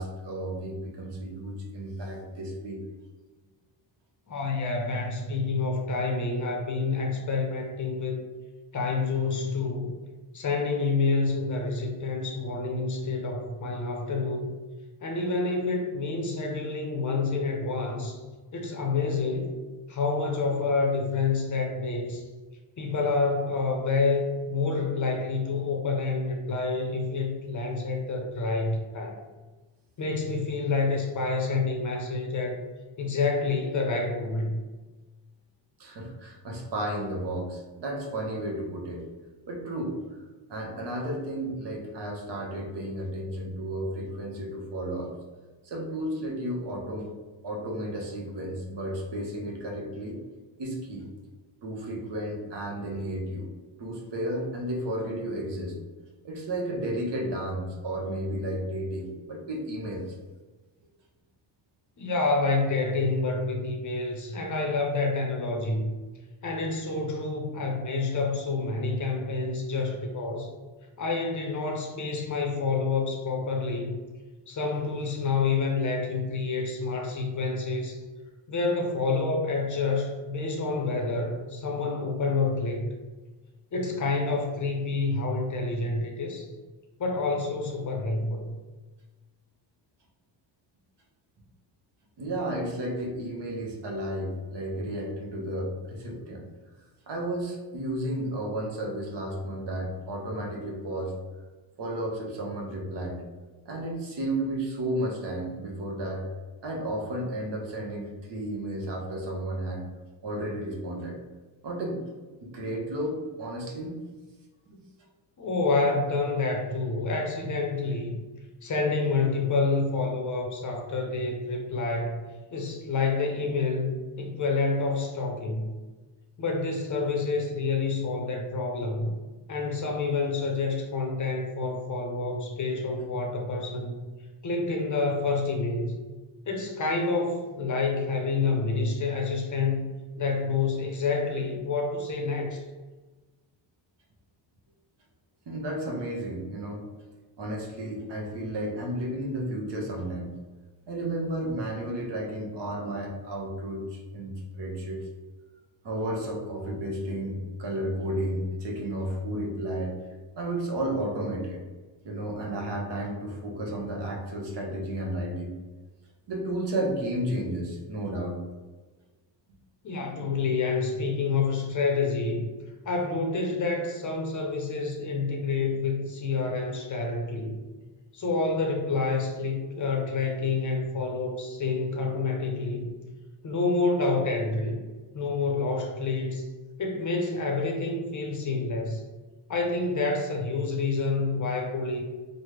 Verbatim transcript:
uh, week becomes a huge impact this week. Oh, yeah, and speaking of timing, I've been experimenting with time zones too, sending emails in the recipient's morning instead of my afternoon. And even if it means scheduling months in advance, it's amazing how much of a difference that makes. People are uh, way more likely to open and reply if it lands at the right time. Makes me feel like a spy sending message at exactly the right moment. A spy in the box. That's funny way to put it, but true. And another thing, like I have started paying attention to a frequency to follow-ups. Some tools let you autom- automate a sequence, but spacing it correctly is key. Too frequent and they negate you. Too spare and they forget you exist. It's like a delicate dance, or maybe like dating, but with emails. Yeah, like dating, but with emails. And I love that analogy. And it's so true. I've messed up so many campaigns just because I did not space my follow ups properly. Some tools now even let you create smart sequences where the follow up adjusts based on whether someone opened or clicked. It's kind of creepy how intelligent it is, but also super helpful. Yeah, it's like the email is alive, like reacting to the recipient. I was using uh, one service last month that automatically paused follow ups if someone replied, and it saved me so much time. Before that, I'd often end up sending three emails after someone had already responded. Not a great look, honestly. Oh, I have done that too, accidentally. Sending multiple follow ups after they replied is like the email equivalent of stalking. But these services really solve that problem. And some even suggest content for follow ups based on what the person clicked in the first emails. It's kind of like having a minister assistant that knows exactly what to say next. Hmm, That's amazing, you know. Honestly, I feel like I'm living in the future sometimes. I remember manually tracking all my outreach in spreadsheets, hours of copy pasting, color coding, checking off who replied. Now it's all automated, you know, and I have time to focus on the actual strategy and writing. The tools are game changers, no doubt. Yeah, totally. And speaking of strategy, I've noticed that some services integrate with C R Ms directly. So all the replies, click uh, tracking, and follow-ups sync automatically. No more doubt entry, no more lost leads. It makes everything feel seamless. I think that's a huge reason why poly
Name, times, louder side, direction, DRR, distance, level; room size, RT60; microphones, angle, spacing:
voice 1, 0.0-2.8 35.8-39.1 39.5-40.0 40.5-45.1 45.6-47.1 47.4-50.2 50.6-51.1 51.6-53.5 53.8-55.7 56.2-60.0 92.2-96.5 97.1-101.1 101.8-103.2 103.6-106.3 106.6-109.8 110.2-111.2 111.6-112.0 112.4-114.0 114.7-115.1 145.5-146.8 147.4-150.3 150.9-155.0 155.8-160.0 160.4-161.6 162.0-165.5 166.3-168.4, right 1 dB, 60° right, 0 dB, 0.9 m, -32 dB
voice 2, 4.3-8.2 8.7-9.9 10.3-14.5 15.0-18.2 18.5-19.5 19.9-22.2 22.8-29.2 30.0-32.6 33.0-34.6 62.0-65.9 66.4-70.5 71.0-73.9 74.5-78.0 78.5-82.9 83.7-86.5 87.0-88.6 115.4-118.2 118.6-122.2 122.5-123.9 124.2-125.7 126.4-129.2 129.5-134.0 134.4-136.1 136.5-139.9 140.2-142.6 169.8-172.5 172.8-177.5 178.1-182.9 183.4-184.8 185.1-186.5 186.8-189.0 189.5-192.0, left 3 dB, 40° left, 2 dB, 0.6 m, -28 dB
3.2 x 2.1 x 3.2 m, 1.3 s
cardioid pair, 80°, 47 cm